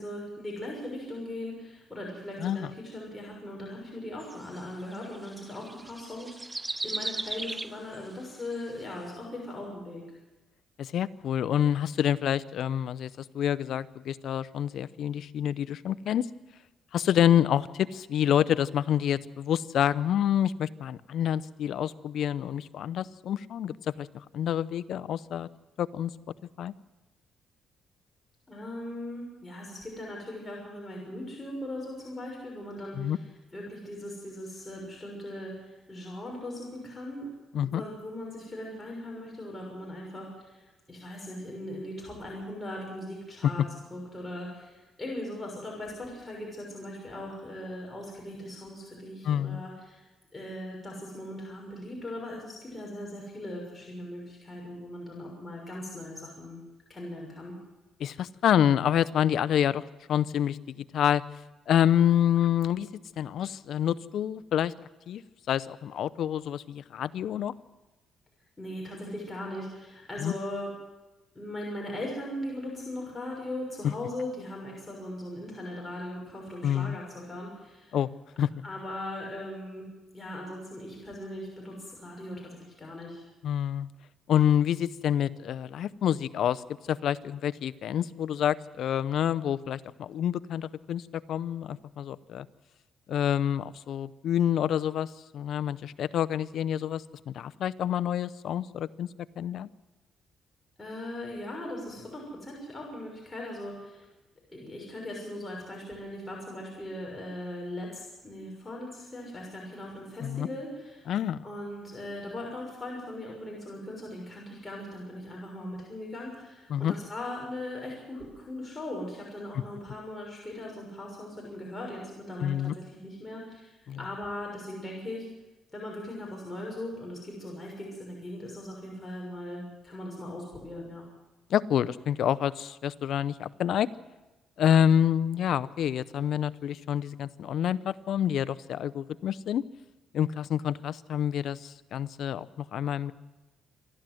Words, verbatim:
so in die gleiche Richtung gehen oder die vielleicht sogar 'n Ah. Feature mit ihr hatten und dann habe ich mir die auch mal alle angehört und dann sind auch 'n paar Songs in meine Playlist gewandert. Also das, äh, ja, ist auf jeden Fall auch 'n Weg. Ja, sehr cool. Und hast du denn vielleicht ähm, also jetzt hast du ja gesagt, du gehst da schon sehr viel in die Schiene, die du schon kennst. Hast du denn auch Tipps, wie Leute das machen, die jetzt bewusst sagen: „Hm, ich möchte mal 'n anderen Stil ausprobieren und mich woanders umschauen?“ Gibt's da vielleicht noch andere Wege außer TikTok und Spotify? Ähm, ja, also es gibt ja natürlich auch noch immer YouTube oder so zum Beispiel, wo man dann Mhm. wirklich dieses dieses, äh, bestimmte Genre suchen kann, Mhm. wa wo man sich vielleicht reinhören möchte oder wo man einfach, ich weiß nicht, in in die Top hundert Musikcharts guckt oder irgendwie so was. Oder bei Spotify gibt's ja zum Beispiel auch, äh, ausgewählte Songs für dich Mhm. oder, äh, das ist momentan beliebt oder wa also es gibt ja sehr, sehr viele verschiedene Möglichkeiten, wo man dann auch mal ganz neue Sachen kennenlernen kann. Ist was dran, aber jetzt waren die alle ja doch schon ziemlich digital. Ähm, wie sieht's denn aus? Äh, nutzt du vielleicht aktiv, sei es auch im Auto, so was wie Radio noch? Ne, tatsächlich gar nicht. Mhm. Also, mein meine Eltern, die benutzen noch Radio zu Hause. Die haben extra so 'n so 'n Internetradio gekauft, um Mhm. Schlager zu hören. Oh. Aber, ähm, ja, ansonsten ich persönlich benutze Radio tatsächlich gar nicht. Mhm. Und wie sieht's denn mit, äh, Livemusik aus? Gibt's da vielleicht irgendwelche Events, wo du sagst, ähm, ne, wo vielleicht auch mal unbekanntere Künstler kommen, einfach mal so auf der ähm, auf so Bühnen oder so was, ne? Manche Städte organisieren ja so was, dass man da vielleicht auch mal neue Songs oder Künstler kennenlernt? Äh, ja, das ist hundertprozentig auch 'ne Möglichkeit. Also, i ich könnte jetzt nur so als Beispiel nennen, ich war zum Beispiel, äh, letzt ne, vorletztes Jahr, ich weiß gar nicht genau, auf 'nem Mhm. Festival Ah. und, äh, da wollten auch Freunde von mir unbedingt zu 'nem Künstler, den kannte ich gar nicht, dann bin ich einfach mal mit hingegangen und Mhm. das war 'ne echt co coole Show und ich habe dann auch noch 'n paar Monate später so 'n paar Songs von ihm gehört, jetzt mittlerweile Mhm. tatsächlich nicht mehr. Ja. Aber deswegen denke ich, wenn man wirklich nach was Neuem sucht und es gibt so Live-Gigs in der Gegend, ist das auf jeden Fall mal kann man das mal ausprobieren, ja. Ja, cool. Das klingt ja auch, als wärst du da nicht abgeneigt. Ähm, ja, okay, jetzt haben wir natürlich schon diese ganzen Onlineplattformen, die ja doch sehr algorithmisch sind. Im krassen Kontrast haben wir das Ganze auch noch einmal mit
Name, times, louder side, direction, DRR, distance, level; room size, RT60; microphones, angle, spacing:
voice 1, 0.0-10.0 28.5-33.2 33.5-37.3 37.6-43.6 43.9-50.0 50.3-56.6 56.9-57.5 68.6-70.7 71.3-78.0 78.6-79.9 80.1-83.3 100.8-104.0 104.5-111.1 111.4-125.3 125.7-131.0, left 1 dB, 15° left, -2 dB, 6.4 m, -39 dB
voice 2, 2.4-2.7 10.8-16.3 16.9-24.1 24.3-25.5 25.8-26.1 26.6-26.7 32.9-33.2 37.5-37.8 49.2-49.6 58.0-59.8 60.1-61.2 61.7-62.9 63.2-64.7 65.1-65.2 65.5-67.5 70.2-70.3 73.8-73.9 76.6-77.0 77.9-78.1 78.4-78.5 83.4-83.9 84.3-86.6 86.9-92.5 93.1-99.1 99.4-99.7 110.2-110.5 111.1-111.4 116.7-116.9 119.5-119.6 122.4-122.7 123.9-124.0 131.5-133.9 134.6-139.6 140.1-143.1, left 10 dB, 70° left, 16 dB, 0.7 m, -27 dB
sound 1, 4.2-8.0 8.5-8.6, right 2 dB, 20° right, 0.7 m, -36 dB
27.5 x 12.0 x 7.8 m, 1.1 s
cardioid pair, 90°, 0 cm